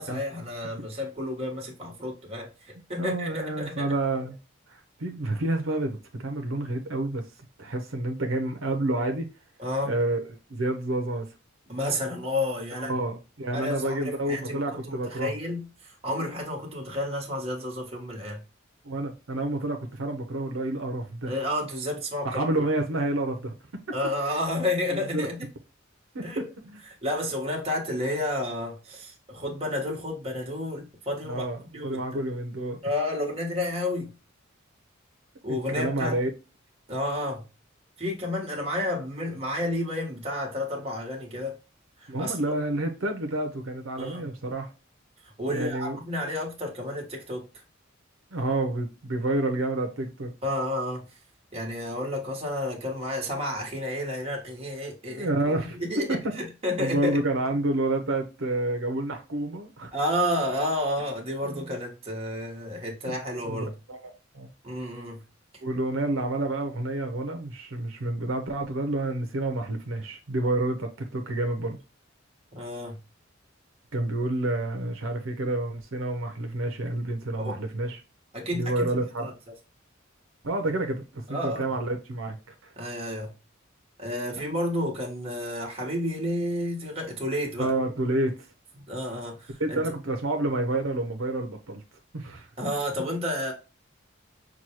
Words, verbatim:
صحيح انا سايب كله جاي ماسك في عفروتو يعني. آه، فانا في في ناس بقى بت- بتعمل لون غريب قوي، بس تحس ان انت جاي من قبله عادي. اه آه، زياد زازا مثلا. مثلا اه يا لا. اه يعني انا انا أصلاً الراجل عمري ده في اول ما حياتي ما طلع كنت كنت بكرهه. متخيل، عمري في حياتي ما كنت متخيل ان اسمع زياد زازا في يوم من الايام. وانا انا اول ما طلع كنت فعلا بكرهه، اللي هو ايه القرف اه ده. آه، انتوا ازاي بتسمعوا راح الكلام عامل ده؟ اغنيه اسمها ايه القرف ده. آه آه آه. لا بس الاغنيه بتاعت اللي هي خد بنادول خد بنادول فاضي ومعاك اه خدي اليومين معاكم دول. اليومين دول. اه الاغنيه دي رايقه قوي. واغنيه الكلام على بتاعت ايه. اه آه. في كمان انا معايا من... معايا ليه باين بتاع تلات اربع اغاني كده. ما هم اصل ال- الهيتات بتاعته كانت عالميه اه بصراحه. واللي يعني عاجبني عليه اكتر كمان التيك توك. اه بي- بيفيرال جامد على التيك توك. اه اه آه. يعني اقول لك مثلا أنا كان معايا سبع اخينا ايه هنا آه. وبرضه كان عنده الولاد بتاعت آه، جابوا لنا حكومه. اه اه اه دي برضو كانت آه، هتاية حلوة برضو. امم والأغنية اللي عملها بقى أغنية غنى مش مش من البتاع بتاعته ده، اللي هو نسينا وما حلفناش، دي فايرالت على التيك توك جامد برضه. اه كان بيقول آه، مش عارف ايه كده، نسينا وما حلفناش يا قلبي، نسينا وما اهو حلفناش. دي اكيد اكيد فايرالت سمعتها حب. اساسا. اه ده كده كده، بس اه انت بتلاقي ما اه علقتش معاك. ايوه ايوه. آه في برضو كان آه حبيبي ليه تغ- توليت بقى. اه توليت. اه اه توليت ده انت انا كنت بسمعه قبل ما يفايرال، وما فايرال بطلت. اه طب انت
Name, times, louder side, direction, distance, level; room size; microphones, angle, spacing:
voice 1, 0.0-3.8 9.6-9.9 11.7-13.0 13.5-18.4 21.3-22.4 23.9-25.5 26.2-26.5 26.8-31.4 31.7-32.0 32.8-34.1 35.4-36.2 36.9-37.4 38.0-41.6 42.0-42.4 44.0-44.3 45.4-47.5 50.4-51.1 51.5-57.2 59.9-63.7 64.6-65.2 72.5-73.0 77.4-77.6 78.3-78.9 79.2-79.3 81.3-81.7 82.8-83.3 84.0-87.7 88.9-89.8 92.6-93.5, left 1 dB, 30° right, 1.4 m, -31 dB
voice 2, 3.0-4.4 4.7-7.2 7.6-9.3 9.8-11.3 12.8-15.3 18.8-21.3 22.2-23.5 24.2-24.4 25.1-25.3 26.1-26.3 31.3-32.8 35.5-36.3 42.1-44.7 45.5-46.0 48.3-50.3 55.1-55.8 56.1-56.2 56.8-59.9 61.4-61.7 63.1-63.2 63.5-64.0 64.3-64.5 65.6-71.8 73.9-78.0 78.5-79.3 80.4-82.4 82.6-82.7 87.6-88.3 89.6-91.8 92.1-92.5, right 2 dB, 80° right, 0.8 m, -29 dB
5.9 x 2.3 x 3.0 m
head